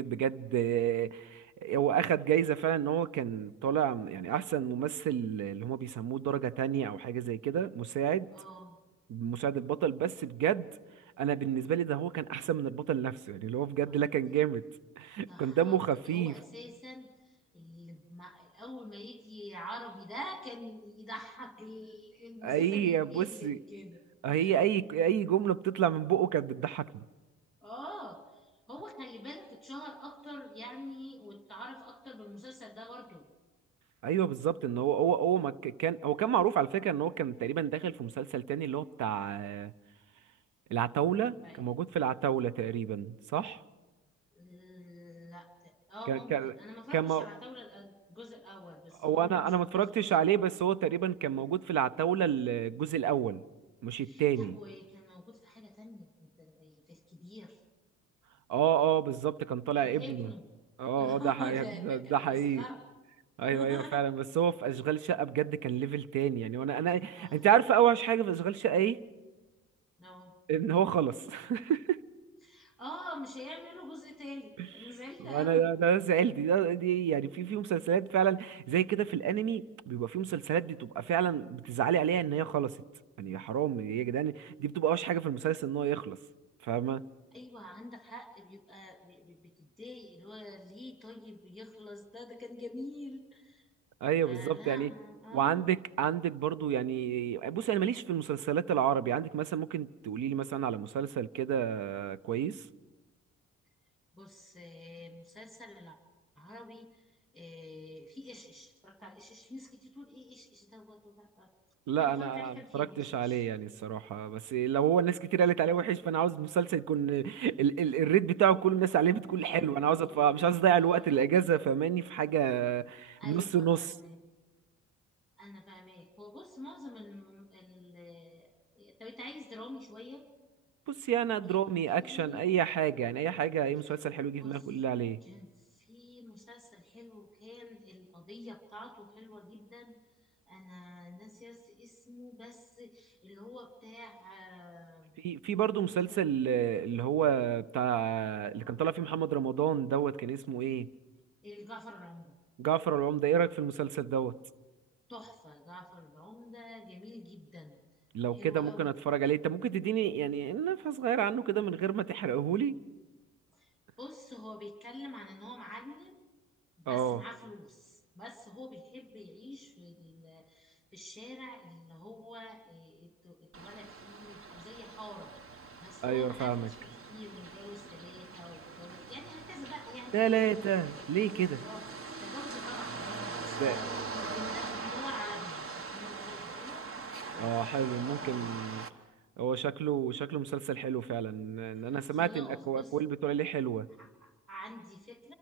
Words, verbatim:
بجد. آه، هو اخد جايزة فعلا ان هو كان طالع يعني احسن ممثل، اللي هما بيسموه درجة تانية او حاجة زي كده، مساعد، اه. مساعد البطل. بس بجد انا بالنسبة لي ده هو كان احسن من البطل نفسه، يعني اللي هو بجد لا كان جامد. كان دمه اها، ده هو خفيف. اساسا اللي مع اول ما يجي عربي ده كان يضحك ال- اي المسلسل بص، جدا كده. هي اي اي جملة بتطلع من بقه كانت بتضحكني. اه، هو خلي بالك اتشهر اكتر يعني واتعرف اكتر بالمسلسل ده برضو. ايوه بالظبط، ان هو هو هو ما ك- كان هو كان معروف على فكره ان هو كان تقريبا داخل في مسلسل تاني اللي هو بتاع آه، العتاوله. كان موجود في العتاوله تقريبا، صح؟ لا، اه كان ممكن، كان انا ما كان اتفرجتش على مو- عتاولة الجزء الاول، بس هو انا ممكن انا ما شفت اتفرجتش عليه، الجزئين. بس هو تقريبا كان موجود في العتاوله الجزء الاول، مش لا، التاني. وكان موجود في حاجة تانية، انت في الكبير. اه اه بالظبط، كان طالع كان ابنه. ابنه. اه اه ده حقيقي، ده ده, ده ده كان حقيقي. مسخرة. ايوه ايوه فعلا، بس هو في اشغال شقه بجد كان ليفل تاني يعني. وانا انا انت اه. عارفه اوحش حاجه في اشغال شقه ايه؟ اه. ان هو خلص. اه، مش هيعملوا جزء تالت، انا زعلت وانا قوي. ده ده زعلت، ده دي يعني في في مسلسلات فعلا زي كده في الانمي، بيبقى في مسلسلات بتبقى فعلا بتزعلي عليها ان هي خلصت، يعني يا حرام يا جدعان، دي بتبقى اوحش حاجه في المسلسل ان هو يخلص، فاهمه؟ ايوه عندك حق، بيبقى ب- ب- بتتضايق اللي هو ليه طيب يخلص، ده ده كان جميل. ايوه بالظبط فلا. يعني. اه. وعندك عندك برضو يعني، بص انا ماليش في المسلسلات العربي. عندك مثلا ممكن تقولي لي مثلا على مسلسل كده كويس؟ بص، آه، مسلسل العربي، آه، في ايش ايش اتفرجت على ايش ايش، في ناس كتير تقول ايه ايش ايش ده برضه، لا. لا رمضان انا اللي ما كان فيه ايش اتفرجتش عليه ايش. يعني الصراحه، بس لو هو الناس كتير قالت عليه وحش، فانا عاوز مسلسل يكون ال ال الريت بتاعه كل الناس عليه بتقول حلو. انا عاوز أتف... مش عاوز اضيع الوقت الاجازه، فماني في حاجه نص ايوه نص. فاهمه. انا فاهماك. هو بص، معظم الم... ال... طب انت عايز درامي شويه بص يعني أنا ولا كان درامي اكشن في؟ اي حاجه يعني، اي حاجه، اي مسلسل حلو يجي في دماغك قول لي بص، عليه. كان في مسلسل حلو، كان القضيه بتاعته حلوه جدا. انا ناسيه اسمه بس، اللي هو بتاع آه، في في برضه مسلسل آه، اللي هو بتاع اللي كان طالع فيه محمد رمضان دوت، كان اسمه ايه؟ الجعفر العمدة. جعفر العمدة. ايه رايك في المسلسل دوت؟ تحفه، جعفر العمدة جميل جدا. لو حلو كده ممكن قوي. اتفرج عليه. انت ممكن تديني يعني نفحة صغيرة عنه كده من غير ما تحرقهولي؟ بص، هو بيتكلم عن ان هو معلم، بس اه معاه فلوس، بس هو بيحب يعيش في ال- في الشارع اللي هو إيه، ات- اتولد فيه، زي حارة. بس هو ايوه معاه فلوس فاهمك. كتير، ومتجوز ثلاثة، ومتجوز يعني هكذا بقى، يعني ايه. تلاتة ليه كده؟ اه، متجوز أربع حريم، بس ده هو بيد- بيدور على ابنه، ابنه الأول صغير. اه حلو، ممكن. هو شكله شكله مسلسل حلو فعلا، ان انا سمعت ان خلاص الأكو- الاقوال بص، بتقول عليه حلوة. ع- عندي فكرة.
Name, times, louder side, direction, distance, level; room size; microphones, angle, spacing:
voice 1, 0.0-8.3 9.1-10.7 11.2-14.6 15.0-16.3 22.4-23.6 24.2-27.0 34.0-39.7 40.7-43.6 46.1-46.5 46.9-47.2 49.0-53.4 53.8-54.6 58.5-60.3 60.8-62.6 63.4-69.0 70.5-72.0 75.3-82.7 83.2-86.2 86.6-87.0 94.0-94.9 95.3-102.6 111.9-123.9 130.9-135.2 145.2-150.9 152.6-154.3 158.1-162.7 166.9-167.2 176.0-176.7 180.1-181.6 183.6-183.8 187.4-188.8 189.4-193.9, right 9 dB, 80° right, 0.7 m, -29 dB
voice 2, 8.3-8.8 13.9-14.5 15.3-15.8 16.0-24.6 27.6-33.3 41.4-41.6 44.3-50.2 54.0-57.6 59.8-60.4 60.9-62.8 63.5-64.0 66.9-67.4 70.0-70.3 72.4-75.7 87.3-93.7 94.2-95.6 104.1-106.0 106.4-107.0 107.3-111.5 112.0-113.5 119.4-121.2 123.2-124.2 125.4-128.5 128.8-130.3 131.5-131.7 132.0-132.4 134.4-134.7 135.2-140.0 140.5-145.1 146.1-146.2 148.5-148.8 151.4-152.4 155.1-157.8 158.3-159.0 163.5-166.2 166.8-175.3 175.8-180.7 181.6-181.8 182.2-187.1 187.3-188.8 191.7-193.0 194.0-195.3, left 1 dB, ahead, 2.9 m, -47 dB
sound 1, 173.5-188.9, right 4 dB, 45° right, 1.3 m, -42 dB
27.0 x 24.0 x 6.3 m
cardioid pair, 90°, 30 cm